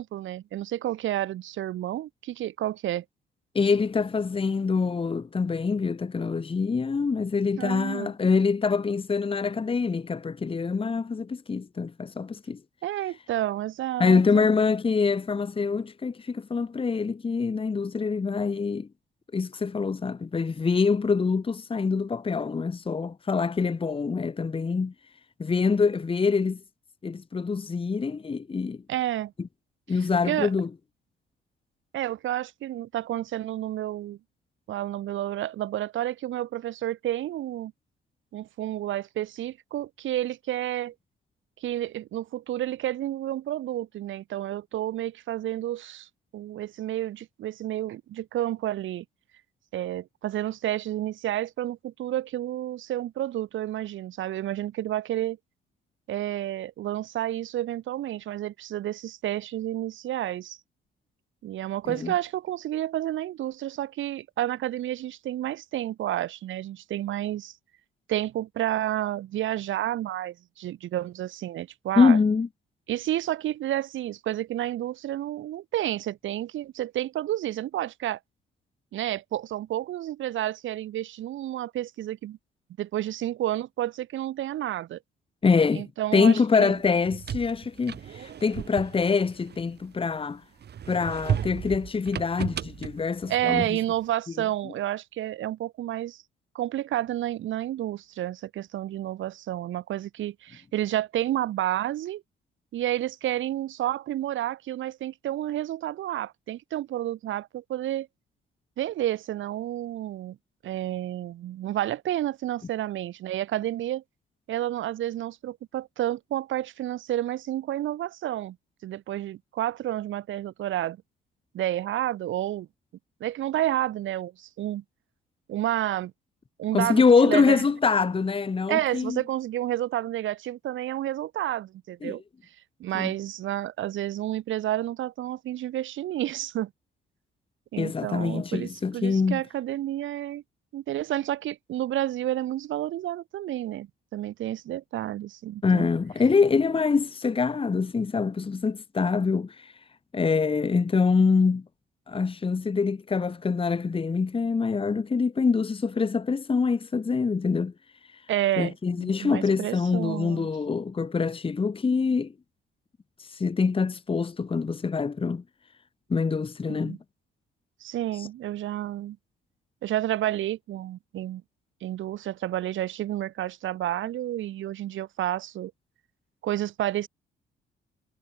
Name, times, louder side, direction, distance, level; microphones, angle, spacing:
voice 1, 0.0-3.0 7.6-8.1 12.8-14.5 28.9-29.3 30.2-30.5 31.9-34.2 34.7-37.7 38.3-40.9 41.6-46.1 46.3-49.0 49.7-55.4 56.1-60.6 61.4-67.5 68.1-72.2 72.9-78.2 78.9-82.4 82.8-85.0 85.7-86.8 93.3-96.2 96.5-102.2 102.7-108.1 108.8-110.4 110.6-114.0 114.5-118.6 118.8-121.0 121.5-122.7 123.2-124.8 125.5-126.1 126.6-127.6 128.7-132.2 132.8-136.7 137.7-140.4 140.7-145.9 158.3-160.5 166.7-167.0 167.8-169.2 169.8-171.4 171.8-175.7 176.4-177.1, right 13 dB, 80° right, 2.7 m, -30 dB
voice 2, 3.5-12.6 14.0-18.9 19.3-24.9 25.4-26.6 27.0-28.8 29.9-30.7 61.8-62.1 72.0-72.5 85.4-85.8 86.1-90.4 90.9-93.6 126.7-129.2 132.0-132.2 132.9-133.1 137.8-139.4 145.6-149.7 150.1-151.6 152.1-157.7 158.6-162.3 163.3-165.4 166.1-167.0 168.2-168.3, left 5 dB, 25° left, 1.2 m, -25 dB
sound 1, 86.9-90.1 90.6-94.0, right 9 dB, 55° right, 2.1 m, -35 dB
cardioid pair, 90°, 20 cm